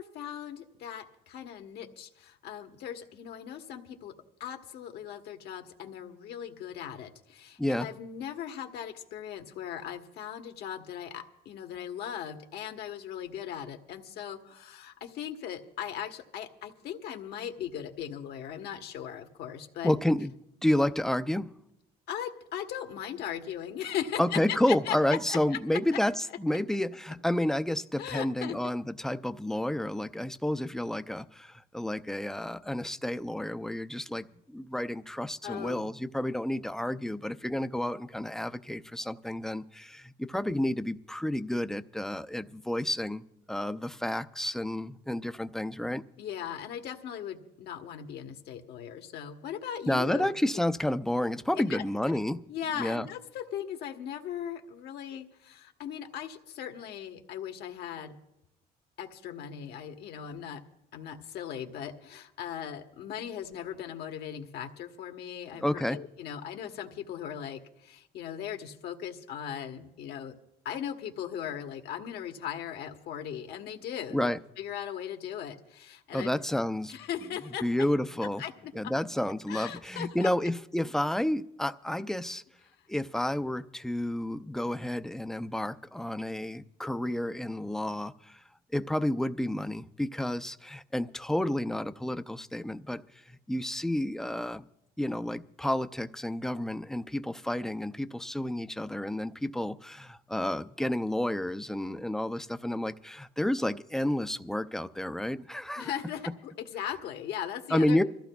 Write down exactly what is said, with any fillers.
found that kind of niche? Um, there's, you know, I know some people who absolutely love their jobs and they're really good at it. And Yeah. I've never had that experience where I've found a job that I, a- you know, that I loved and I was really good at it. And so I think that I actually, I, I think I might be good at being a lawyer. I'm not sure, of course, Well, but can do you like to argue? I, I don't mind arguing. Okay, cool. All right. So maybe that's maybe I mean, I guess depending on the type of lawyer, like I suppose if you're like a like a uh, an estate lawyer where you're just like writing trusts and wills, Oh, you probably don't need to argue. But if you're going to go out and kind of advocate for something, then you probably need to be pretty good at uh, at voicing uh, the facts and and different things, right? yeah, and I definitely would not want to be an estate lawyer. So what about Now that you? actually sounds kind of boring. It's probably good money. Yeah, and Yeah. that's the thing is I've never really I mean, I sh certainly I wish I had extra money. I you know, I'm not I'm not silly, but, uh, money has never been a motivating factor for me. I've Okay. heard, you know, I know some people who are like, you know, they're just focused on, you know I know people who are like, "I'm gonna retire at forty," and they do. They Right. figure out a way to do it. And Oh, I that sounds beautiful. I Yeah, that know. sounds lovely. You know, if if I I I guess if I were to go ahead and embark on a career in law, it probably would be money because and totally not a political statement, but you see, uh, you know, like politics and government and people fighting and people suing each other and then people uh, getting lawyers and and all this stuff, and I'm like, there is like endless work out there, right? Exactly, yeah, that's I the mean, other you're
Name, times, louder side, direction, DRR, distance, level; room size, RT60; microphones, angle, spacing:
voice 1, 0.0-4.1 4.4-19.9 22.1-25.6 28.0-28.6 35.4-35.9 46.2-50.4 51.6-51.8 52.5-58.1 59.0-60.6 60.9-70.3 70.6-74.3 74.6-76.3 76.9-77.6 78.4-78.9 79.5-80.3 105.8-108.0, left 9 dB, 75° left, 5 dB, 1.2 m, -38 dB
voice 2, 19.8-20.3 20.6-21.5 24.2-34.3 34.5-46.0 49.9-52.4 52.8-53.1 65.6-66.0 74.1-74.4 76.1-76.9 77.6-78.4 78.7-82.4 82.9-88.4 88.7-93.0 93.3-94.6 95.0-105.9 107.7-108.0, left 1 dB, 5° left, 10 dB, 0.5 m, -30 dB
26.0 x 14.5 x 2.3 m, 0.85 s
cardioid pair, 110°, 17 cm